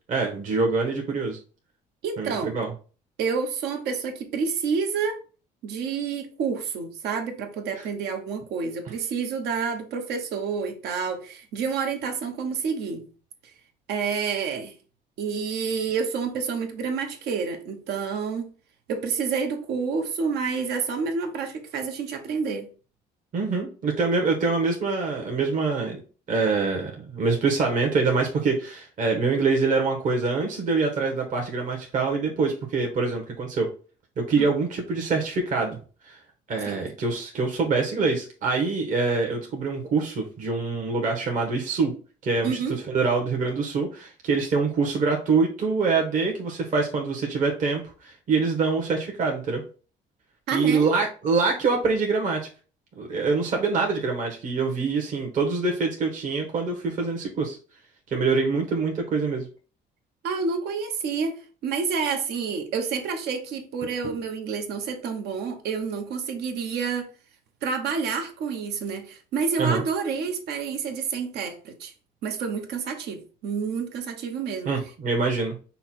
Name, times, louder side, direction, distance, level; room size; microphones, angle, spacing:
voice 1, 0.1-1.4 2.2-2.7 23.3-26.0 26.3-33.7 34.2-35.8 36.0-36.2 36.5-41.9 42.2-42.6 42.9-49.6 50.5-52.5 53.0-57.6 58.1-59.5 64.0-64.1 69.6-69.8 74.6-75.6, right 4 dB, 50° right, 1.2 m, -25 dB
voice 2, 2.0-2.6 3.2-5.2 5.6-13.0 13.9-14.7 15.2-18.5 18.9-22.7 34.4-34.5 36.7-36.8 42.4-42.8 50.5-50.9 60.2-67.1 67.6-71.9 72.2-74.7, right 5 dB, 75° right, 1.0 m, -29 dB
5.6 x 2.2 x 4.3 m
cardioid pair, 110°, 17 cm